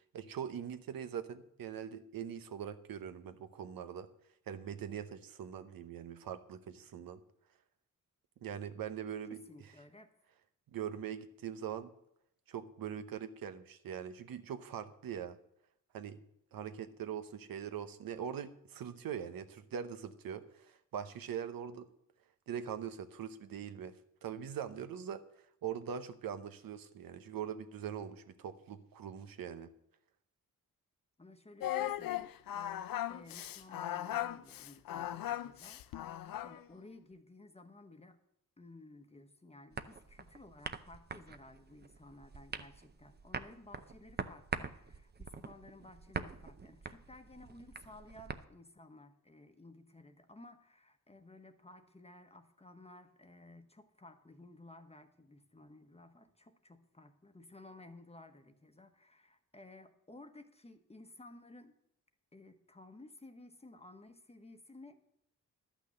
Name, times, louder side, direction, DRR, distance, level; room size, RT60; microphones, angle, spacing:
voice 1, 0.1-4.1 4.5-7.2 8.4-9.4 10.7-11.9 12.5-15.4 15.9-16.2 16.5-21.9 22.5-23.9 24.2-25.2 25.6-29.7, right 8 dB, 90° right, 10 dB, 0.9 m, -42 dB
voice 2, 9.3-10.1 31.2-32.3 33.1-36.2 36.4-38.2 38.6-61.7 62.3-65.0, left 2 dB, 20° left, 7 dB, 1.0 m, -56 dB
Singing, 31.6-36.7, left 12 dB, 80° left, 0.5 m, -38 dB
wood balls handling, 39.7-48.4, right 5 dB, 30° right, 0.7 m, -45 dB
12.0 x 6.1 x 7.8 m, 0.75 s
cardioid pair, 90°, 33 cm